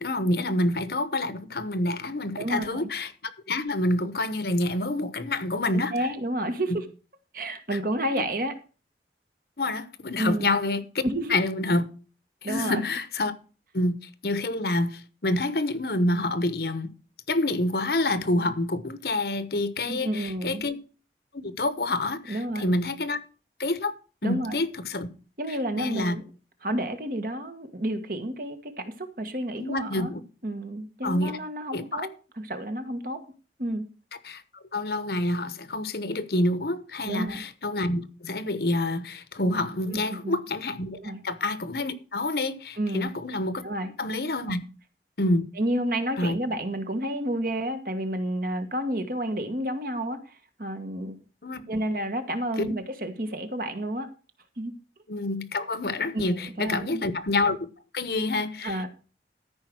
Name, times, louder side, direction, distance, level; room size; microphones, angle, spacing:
voice 1, 0.0-3.1 3.5-5.9 9.6-11.0 11.3-11.8 12.4-13.3 13.7-16.9 17.3-20.7 21.3-23.2 23.6-23.9 24.2-25.1 25.8-26.2 29.6-30.2 31.0-31.4 31.7-32.1 34.2-43.6 44.0-44.6 45.2-45.4 46.2-46.4 51.4-51.6 52.6-52.7 55.1-57.7 57.9-58.9, left 2 dB, 60° left, 1.0 m, -27 dB
voice 2, 2.4-2.9 5.7-6.8 7.3-8.5 10.2-10.5 11.0-11.4 12.4-12.8 19.9-20.6 22.3-22.7 24.2-24.6 25.4-26.2 26.6-30.1 30.4-32.1 32.4-33.2 33.6-33.9 37.0-37.4 39.9-40.4 41.0-41.2 42.8-43.1 43.6-43.9 44.5-44.6 45.6-51.2 51.7-54.1 54.6-54.7 56.1-57.0 58.6-58.9, right 1 dB, 50° right, 1.5 m, -30 dB
13.5 x 5.3 x 6.1 m
head